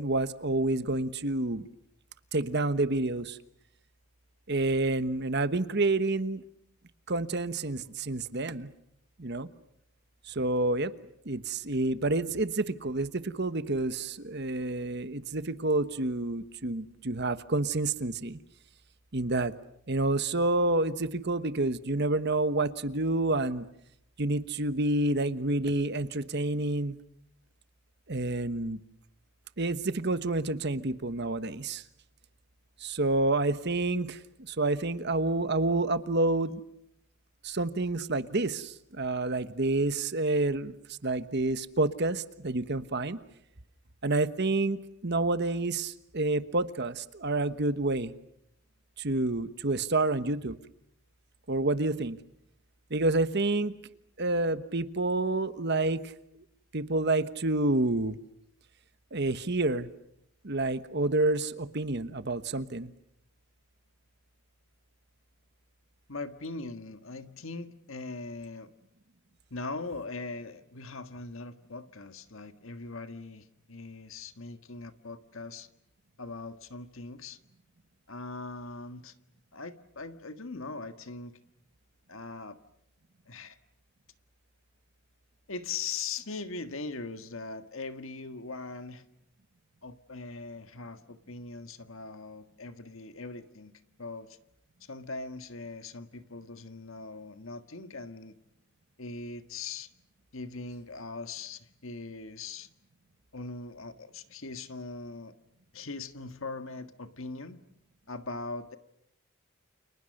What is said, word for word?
was always going to take down the videos, and and I've been creating content since since then, you know. So yep, it's eh, but it's it's difficult. It's difficult because uh, it's difficult to to to have consistency in that, and also it's difficult because you never know what to do, and you need to be like really entertaining, and it's difficult to entertain people nowadays. So I think so I think I will I will upload some things like this, uh, like this, uh, like this podcast that you can find. And I think nowadays uh, podcasts are a good way to to start on YouTube. Or what do you think? Because I think uh, people like people like to uh, hear like others' opinion about something. My opinion, I think uh, now uh, we have a lot of podcasts. Like everybody is making a podcast about some things, and I I, I don't know. I think uh, it's maybe dangerous that everyone op- uh, have opinions about every everything, because sometimes uh, some people doesn't know nothing, and it's giving us his own uh, his own his informed opinion about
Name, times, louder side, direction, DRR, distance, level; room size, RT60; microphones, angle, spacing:
voice 1, 0.0-1.7 2.3-3.4 4.5-6.4 7.1-8.7 9.2-9.5 10.3-10.9 11.2-18.4 19.1-19.5 19.9-23.6 24.2-27.0 28.1-28.8 29.6-31.8 32.8-36.6 37.4-40.7 41.0-43.2 44.0-48.1 49.0-50.6 51.5-52.2 52.9-53.7 54.2-56.1 56.7-58.2 59.1-59.9 60.4-62.9, right 2 dB, 50° right, 12 dB, 1.2 m, -28 dB
voice 2, 66.1-68.7 69.5-75.7 76.2-77.4 78.1-79.1 79.5-81.4 82.1-82.6 83.3-83.6 85.5-89.0 89.8-93.7 94.0-94.4 94.8-98.3 99.0-99.9 100.3-102.7 103.3-105.3 105.7-107.6 108.1-108.8, left 3 dB, 65° left, 9 dB, 1.6 m, -40 dB
30.0 x 29.0 x 6.6 m, 0.76 s
head